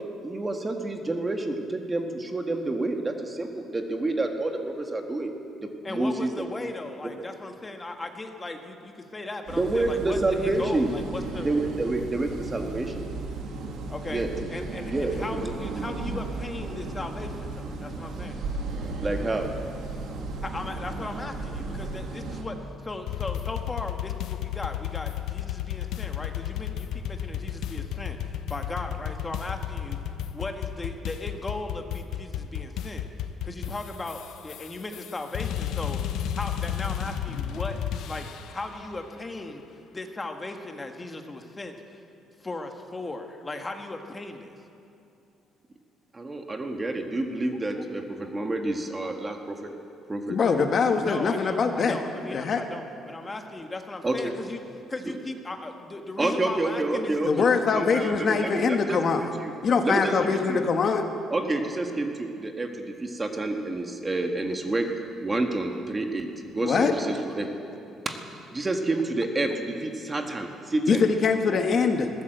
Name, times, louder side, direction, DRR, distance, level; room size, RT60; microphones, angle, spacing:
voice 1, 0.2-5.3 5.6-6.3 9.5-10.9 11.4-13.1 14.1-14.3 14.9-15.1 15.4-15.5 19.0-19.5 46.1-49.7 50.1-50.4 54.0-54.3 55.0-55.1 56.2-59.5 59.8-60.7 61.3-64.9 65.2-67.5 68.0-68.1 68.5-71.0, right 2 dB, 15° right, 4 dB, 1.7 m, -28 dB
voice 2, 5.8-11.5 13.9-18.4 20.4-30.0 30.3-33.1 33.4-36.0 36.3-37.8 38.0-39.6 39.9-42.0 42.4-44.6 51.0-54.6 54.9-57.6, left 2 dB, 15° left, 5 dB, 1.5 m, -37 dB
sound 1, 9.5-22.4, right 3 dB, 65° right, 2.8 m, -35 dB
sound 2, 23.1-38.6, left 10 dB, 70° left, 1.0 m, -33 dB
voice 3, 50.3-52.0 52.3-52.6 57.3-59.2 59.6-61.1 66.6-66.9 70.9-72.1, left 5 dB, 40° left, 5 dB, 1.3 m, -23 dB
21.0 x 16.5 x 8.0 m, 2.7 s
cardioid pair, 150°, 0 cm